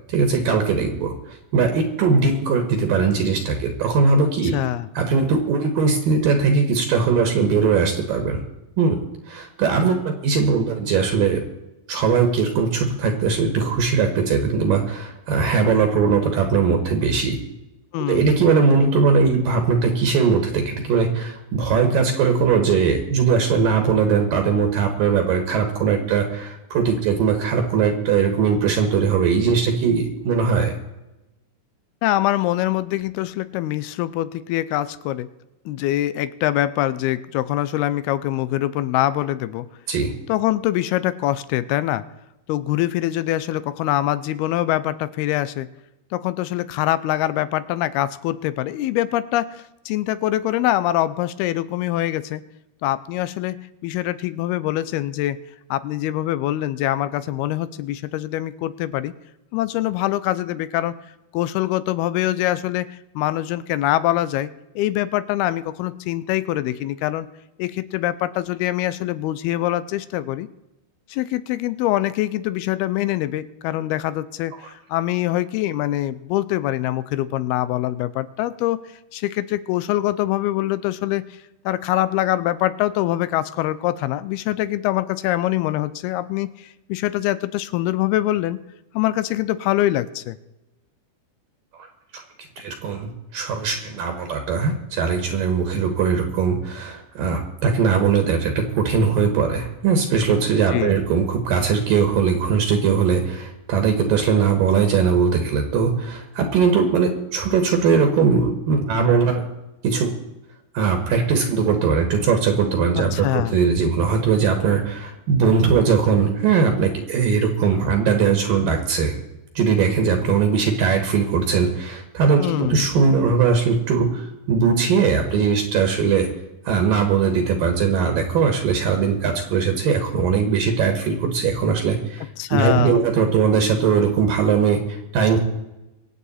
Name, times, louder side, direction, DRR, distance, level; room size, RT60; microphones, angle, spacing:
voice 1, 0.1-4.5 4.9-8.4 8.8-9.0 9.3-11.4 11.9-17.4 18.1-30.7 39.9-40.1 91.7-91.9 92.1-109.4 109.8-110.1 110.7-119.2 119.6-126.3 126.6-135.4, right 5 dB, 65° right, 5 dB, 2.7 m, -20 dB
voice 2, 4.5-4.9 17.9-18.3 32.0-35.3 35.7-39.7 40.3-42.1 42.5-45.7 46.1-52.4 52.8-55.4 55.7-59.1 59.5-61.0 61.3-64.5 64.8-67.3 67.6-70.5 71.1-78.8 79.1-81.2 81.7-88.6 88.9-90.4 100.7-100.9 113.0-113.6 122.4-122.8 132.4-133.0, left 14 dB, 80° left, 15 dB, 2.4 m, -24 dB
24.5 x 8.2 x 4.2 m, 0.97 s
omnidirectional pair, 4.8 m